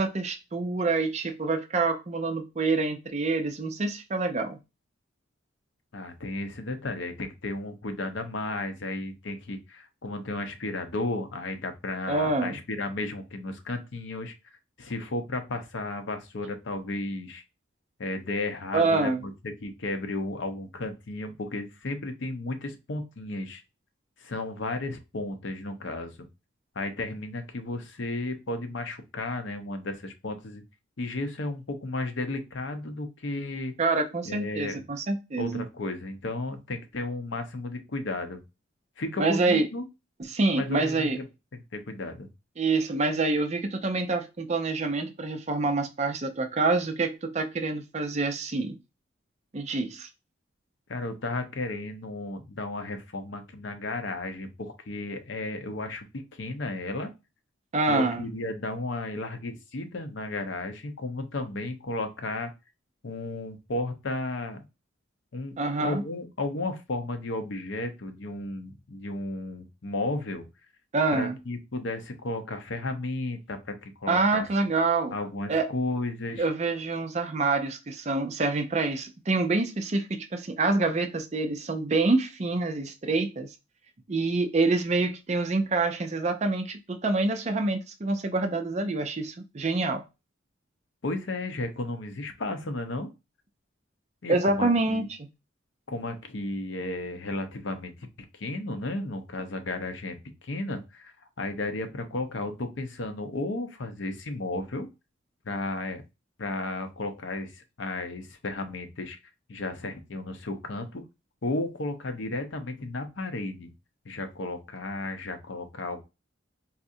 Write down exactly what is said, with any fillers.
textura e, tipo, vai ficar acumulando poeira entre eles. Não sei se fica legal. Ah, tem esse detalhe. Aí tem que ter um cuidado a mais. Aí tem que, como tem um aspirador, aí dá para Ah, aspirar mesmo que nos cantinhos. Se for para passar a vassoura, talvez é, dê errado, né? ah, Pode ser que quebre o- algum cantinho, porque sempre tem muitas pontinhas. São várias pontas, no caso. Aí termina que você pode machucar, né, uma dessas pontas. E gesso é um pouco mais delicado do que cara, com certeza, é, com outra certeza. coisa. Então tem que ter um máximo de cuidado. Fica Mas aí, bonito, sim, mas ao mas mesmo aí, tempo tem que ter cuidado. isso, mas aí, eu vi que tu também tá com planejamento para reformar umas partes da tua casa. O que é que tu tá querendo fazer assim? Me diz. Cara, eu tava querendo dar uma reforma aqui na garagem, porque é, eu acho pequena ela, e eu Ah, queria dar uma enlarguecida na garagem, como também colocar um porta, um, aham, algum, alguma forma de objeto, de um, de um móvel, para ah, que pudesse colocar ferramenta, para que ah, que colocasse legal. algumas É, coisas. eu vejo uns armários que são servem para isso. Tem um bem específico, tipo assim, as gavetas deles são bem finas e estreitas e eles meio que têm os encaixes exatamente do tamanho das ferramentas que vão ser guardadas ali. Eu achei isso genial. Pois é, já economiza espaço, não é não? E como aqui Exatamente. como aqui é relativamente pequeno, né? No caso, a garagem é pequena, aí daria para colocar. Eu estou pensando ou fazer esse móvel para para colocar as, as ferramentas já certinho no seu canto, ou colocar diretamente na parede. Já colocar, já colocar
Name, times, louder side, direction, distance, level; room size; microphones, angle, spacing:
voice 1, 0.0-4.6 12.1-12.6 18.7-19.2 33.8-35.6 39.2-39.7 40.2-41.2 42.6-48.8 49.5-50.1 57.7-58.2 65.6-66.0 70.9-71.4 74.1-75.1 75.5-75.7 76.4-83.5 84.1-90.0 94.3-95.2, right 3 dB, 35° right, 0.4 m, -26 dB
voice 2, 5.9-14.3 14.8-17.4 18.0-19.1 19.4-23.6 24.2-26.1 26.8-30.6 31.0-33.7 34.3-34.8 35.4-38.4 39.0-39.8 40.6-41.2 41.5-42.3 50.9-56.1 56.3-57.1 57.9-62.5 63.0-64.6 65.3-70.5 71.1-74.7 75.1-76.5 91.0-93.1 94.2-95.0 95.9-97.9 98.3-100.2 100.4-101.1 101.4-104.9 105.4-106.0 106.4-109.2 109.5-111.0 111.4-113.7 114.0-116.0, left 2 dB, 70° left, 0.7 m, -33 dB
4.0 x 2.4 x 2.6 m
head